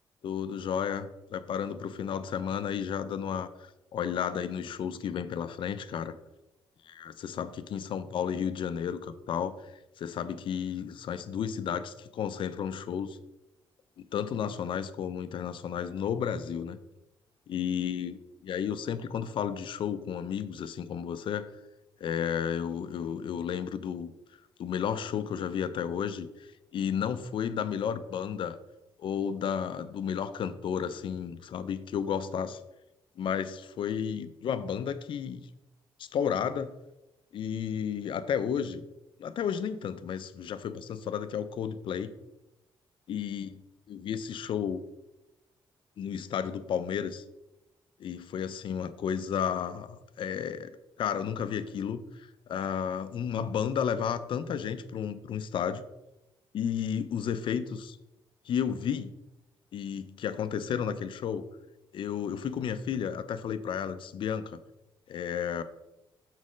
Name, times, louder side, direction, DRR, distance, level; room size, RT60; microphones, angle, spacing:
voice 1, 0.2-6.2 6.8-9.5 10.0-13.2 14.1-16.8 17.5-21.5 22.0-24.1 24.6-26.3 26.7-28.6 29.0-32.6 33.2-35.5 36.0-36.8 37.3-38.8 39.2-42.1 43.1-43.6 43.9-44.8 46.0-47.2 48.0-50.7 51.0-55.8 56.5-58.0 58.5-59.1 59.7-61.5 61.9-64.6 65.1-65.6, left 8 dB, 65° left, 12 dB, 0.5 m, -32 dB
6.4 x 4.1 x 6.3 m, 0.96 s
cardioid pair, 130°, 9 cm